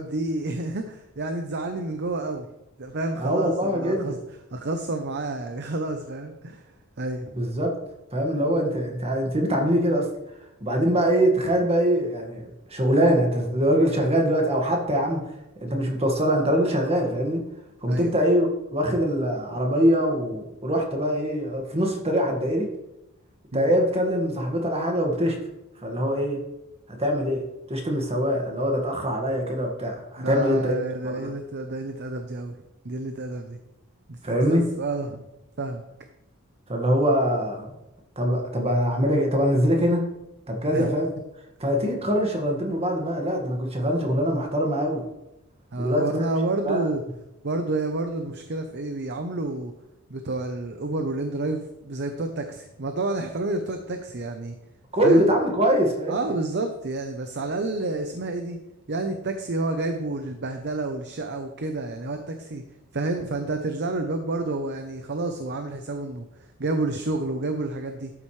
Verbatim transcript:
دي يعني تزعلني من جوه قوي، فاهم؟ خلاص اخسر معاها يعني، خلاص فاهم. ايوه بالظبط، فاهم اللي هو انت انت ليه بتعملي كده اصلا؟ وبعدين بقى ايه، تخيل بقى ايه يعني شغلانه، انت راجل شغال دلوقتي، او حتى يا عم انت مش متوصله، انت راجل شغال فاهمني؟ قمت انت ايه واخد العربيه ورحت بقى ايه في نص الطريق على الدائري، انت ايه بتكلم صاحبتها على حاجه وبتشتم، فاللي هو ايه هتعمل ايه؟ تشتم السواق اللي هو ده اتاخر عليا كده وبتاع، هتعمل ايه انت؟ ده قله ده قله ادب دي قوي، دي قله ادب دي، فاهمني؟ اه فاهمك. فاللي هو طب طب اعمل ايه؟ طب انزلك هنا؟ طب كذا فاهم؟ فتيجي تقارن الشغلانتين ببعض بقى، لا ده انا كنت شغال شغلانه محترمه قوي. اه انا برضه برضه هي برضه المشكله في ايه؟ بيعاملوا بتوع الاوبر والان درايف زي بتوع التاكسي، ما طبعا احترامي لبتوع التاكسي يعني كله بيتعامل كويس اه بالظبط يعني، بس على الاقل اسمها ايه دي يعني، التاكسي هو جايبه للبهدله وللشقه وكده يعني، هو التاكسي فاهم، فانت هترزع له الباب برضه، هو يعني خلاص هو عامل حسابه انه جايبه للشغل وجايبه للحاجات دي.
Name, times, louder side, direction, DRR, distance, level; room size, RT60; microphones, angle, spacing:
voice 1, 0.0-2.5 2.8-4.2 4.5-6.6 7.0-7.3 17.9-18.1 23.5-23.7 30.2-32.5 32.8-33.6 34.1-35.2 35.6-35.8 40.7-40.9 45.7-47.0 47.4-49.7 50.1-54.5 55.0-55.2 56.1-58.6 58.9-62.6 62.9-66.3 66.6-68.1, right 2 dB, 55° right, 6 dB, 0.8 m, -29 dB
voice 2, 3.2-4.2 7.3-7.7 8.1-10.1 10.6-12.4 12.7-15.3 15.6-17.4 17.8-22.7 23.5-25.4 25.8-26.4 27.0-27.4 27.7-30.7 31.0-31.3 34.2-34.6 36.7-37.7 38.2-40.1 40.5-41.1 41.6-45.0 45.8-46.2 46.7-46.8 54.9-56.3, equal, 30° right, 2 dB, 1.8 m, -23 dB
12.0 x 8.7 x 3.3 m, 0.91 s
head